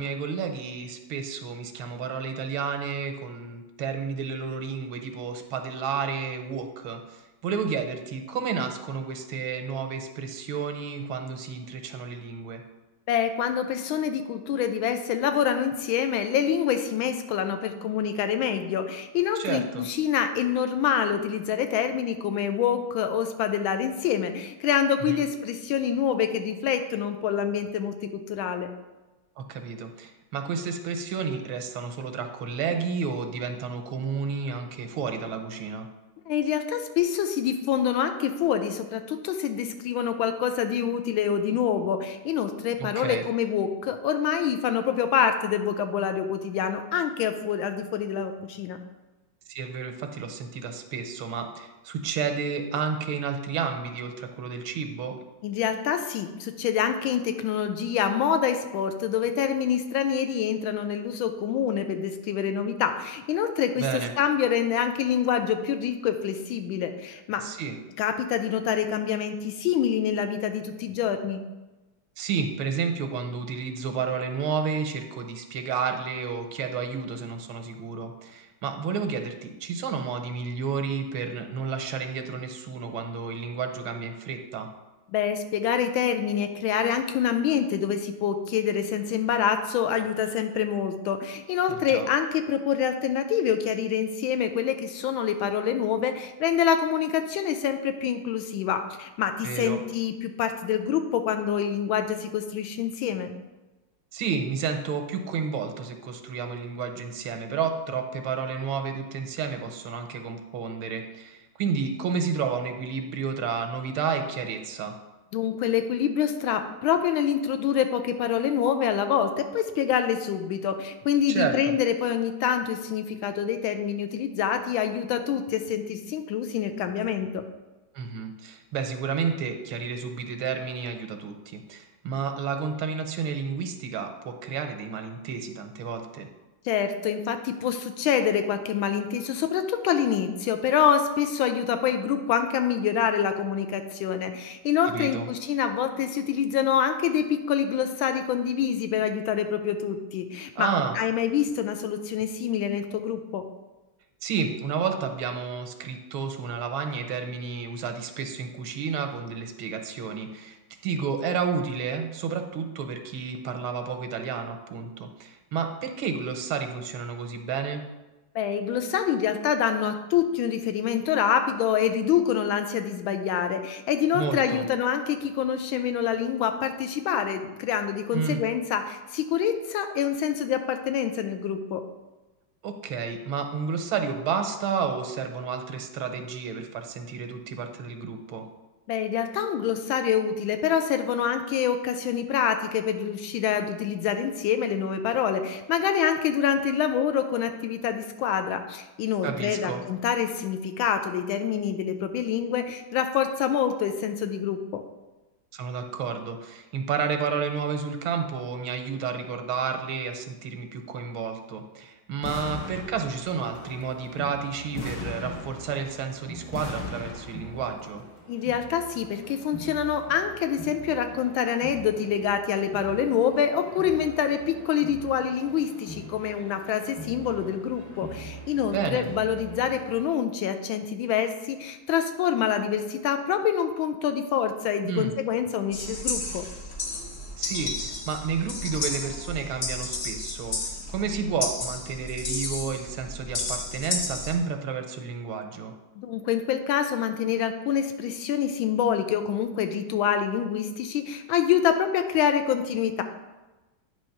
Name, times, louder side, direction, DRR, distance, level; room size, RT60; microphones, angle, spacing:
voice 1, 0.0-12.6 19.3-19.9 25.1-25.2 29.4-35.9 42.8-43.2 49.5-55.2 63.8-64.1 67.3-67.8 72.2-84.7 91.7-92.1 99.4-99.8 104.1-115.0 121.3-121.7 127.9-136.3 144.9-145.3 150.6-150.9 154.2-160.6 160.8-167.8 174.1-174.7 178.1-178.4 182.6-188.5 199.2-199.8 205.5-218.0 228.7-229.1 234.8-235.1 237.4-245.7, right 6 dB, 85° right, 6 dB, 1.5 m, -31 dB
voice 2, 13.1-28.7 36.3-48.8 55.4-67.5 68.0-71.4 85.1-103.3 115.3-127.4 136.6-150.7 150.9-153.5 168.3-181.8 188.9-204.8 218.3-236.4 246.0-253.0, left 9 dB, 80° left, 8 dB, 1.4 m, -26 dB
sound 1, 212.2-213.5 214.7-216.0 216.5-217.7, left 3 dB, 60° left, 1.5 m, -36 dB
sound 2, 213.2-230.0, right 1 dB, 20° left, 0.5 m, -43 dB
sound 3, 235.7-244.4, left 3 dB, 45° left, 0.9 m, -32 dB
9.3 x 3.1 x 5.7 m, 1.1 s
omnidirectional pair, 2.3 m